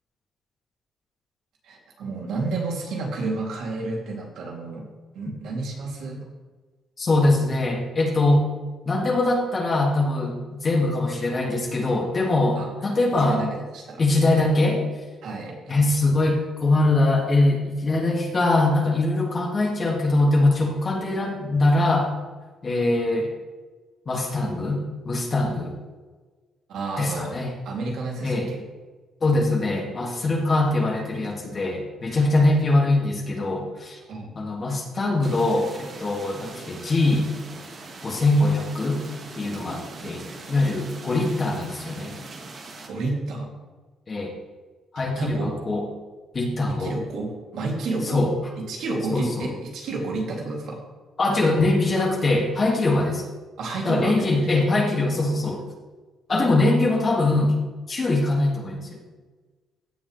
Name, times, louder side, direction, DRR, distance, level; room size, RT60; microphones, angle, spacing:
voice 1, 1.6-4.9 5.1-6.3 12.6-12.7 13.2-13.5 13.7-14.0 15.2-15.7 26.7-27.3 27.6-28.6 34.1-34.3 42.9-43.5 45.1-45.5 46.7-48.3 48.7-50.8 52.0-52.1 52.9-53.0 53.6-54.5, right 3 dB, 80° right, -2 dB, 2.9 m, -30 dB
voice 2, 7.0-8.5 8.9-13.4 14.0-14.8 15.7-22.1 22.6-23.3 24.1-24.8 25.1-25.8 27.0-27.5 28.2-28.5 29.2-34.0 34.4-37.3 38.0-39.0 39.4-40.2 40.5-42.2 44.1-44.3 44.9-45.9 46.3-47.0 48.0-48.3 49.1-49.5 51.2-53.2 53.8-55.6 56.3-57.6 57.9-59.0, left 2 dB, 40° left, -2 dB, 2.2 m, -22 dB
sound 1, 35.2-42.9, right 3 dB, 50° right, 1.8 m, -41 dB
16.0 x 7.2 x 3.3 m, 1.3 s
cardioid pair, 90°, 0 cm